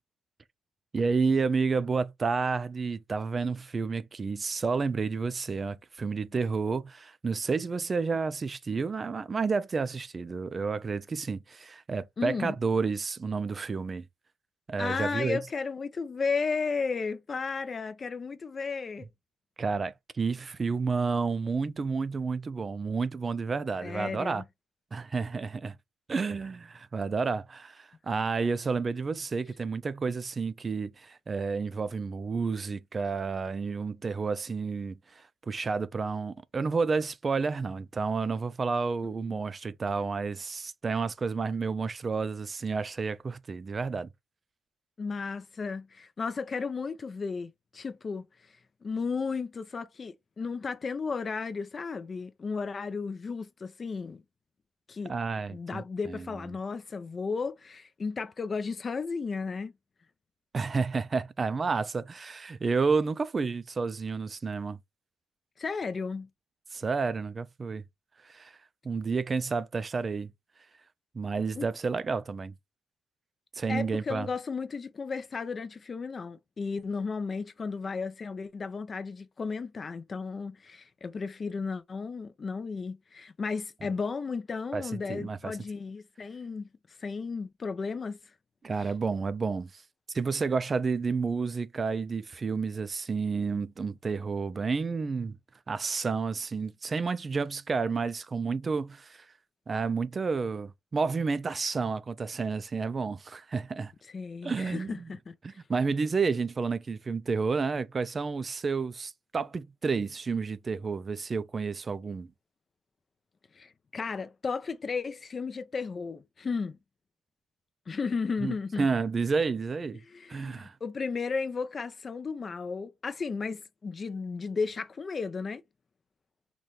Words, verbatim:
E aí, amiga, boa tarde. Tava vendo um filme aqui, só lembrei de você, ó, que filme de terror. Não sei se você já assistiu, né, ma- mas deve ter assistido. Eu acredito que sim. É Hum. Pecadores, o nome do filme. É, já viu Ai, eu esse? quero muito ver. Para, quero muito ver. Cara, que filmão! Muito, muito, muito bom. Muito bom de verdade. Vai Sério. adorar. Vai adorar. Aí eu só lembrei de você, que tem muita coisa assim que é, envolve música e um terror assim puxado para um. Eu não vou dar spoiler, não, então eu não vou falar o, o monstro e tal, mas tem umas coisas mais meio monstruosas assim, eu acho que você ia curtir, de verdade. Massa. Nossa, eu quero muito ver. Tipo, muito, só que não tá tendo horário, sabe? Um horário justo, assim, que Ai, te dá, dê pra falar, entendo. nossa, vou entrar porque eu gosto de ir sozinha, né? É massa. Eu nunca fui sozinho no cinema. Sério. Sério, nunca fui. Um dia, quem sabe, testarei. Mas deve ser legal também. Sem É ninguém porque eu não pra. gosto muito de conversar durante o filme, não. E normalmente quando vai assim, alguém dá vontade de comentar. Então eu prefiro não não ir. Mas é bom, Faz então, sentido, de- mas faz pode sentido. ir sem, sem problemas? Cara, é bom, é bom. Se você gostar de, de música e de filmes assim, um, um terror bem ação, assim, sem muito jumpscare, mas com muito, é, muito movimentação acontecendo, assim, é bom. Sei. Mas me diz aí, a gente falando aqui de filme de terror, né? Quais são os seus top três filmes de terror? Vê se eu conheço algum. Cara, top três filmes de terror. Hum. Hum. Ah, diz aí, diz aí. O primeiro é Invocação do Mal. Assim, mas de, de deixar com medo, né?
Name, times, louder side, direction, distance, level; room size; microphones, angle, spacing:
voice 1, 0.9-14.1 14.7-15.4 19.6-24.4 24.9-25.8 26.1-44.1 55.1-56.3 60.5-64.8 66.7-67.8 68.2-68.6 68.8-70.3 71.1-72.5 73.5-74.3 84.7-85.6 88.6-89.8 90.1-95.4 95.7-99.3 99.7-103.9 104.4-105.1 105.4-112.3 118.4-120.0 120.3-120.8, right 4 dB, 35° right, 0.3 m, -30 dB
voice 2, 12.2-12.5 14.8-19.1 23.8-24.4 39.3-39.4 45.0-48.3 48.8-54.2 54.9-55.1 55.5-59.7 65.6-66.3 71.5-71.6 73.7-86.7 87.0-88.2 88.8-88.9 104.1-105.6 113.5-116.8 117.9-118.9 120.0-125.6, left 4 dB, 40° left, 0.5 m, -34 dB
4.0 x 2.3 x 3.1 m
cardioid pair, 90°, 0 cm